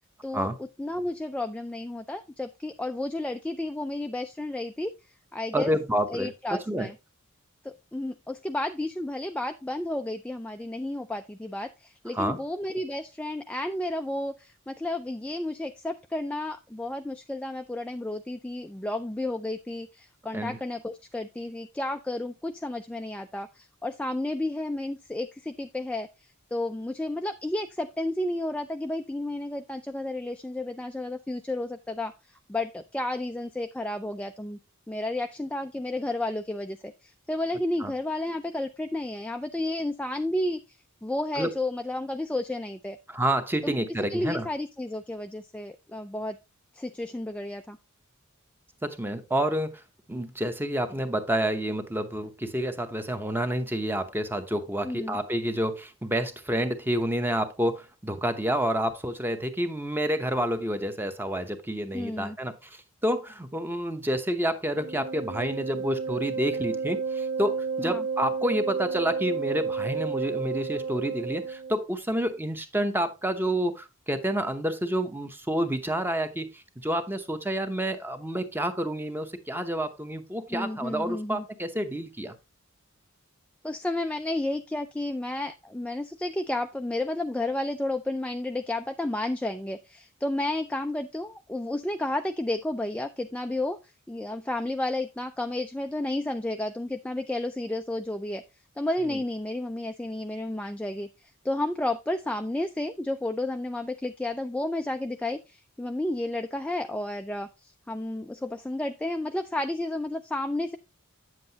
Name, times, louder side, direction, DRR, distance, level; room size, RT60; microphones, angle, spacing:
voice 1, 0.8-4.9 5.3-5.7 6.1-6.9 7.6-26.1 26.5-32.1 32.5-34.6 34.9-40.8 41.0-43.0 43.6-43.8 44.1-46.4 46.7-47.8 54.8-55.2 61.9-62.4 67.8-68.0 80.5-81.4 83.6-93.8 94.1-98.4 98.8-110.8, left 1 dB, 5° left, 6 dB, 0.3 m, -32 dB
voice 2, 5.5-6.9 12.1-12.4 20.3-20.6 37.8-37.9 41.4-41.5 43.1-44.5 48.8-49.8 50.1-82.3 99.1-99.2, right 1 dB, 10° right, 8 dB, 0.8 m, -29 dB
Wind instrument woodwind instrument, 64.7-71.8, right 5 dB, 75° right, 1.1 m, -31 dB
8.7 x 7.6 x 2.8 m, 0.26 s
head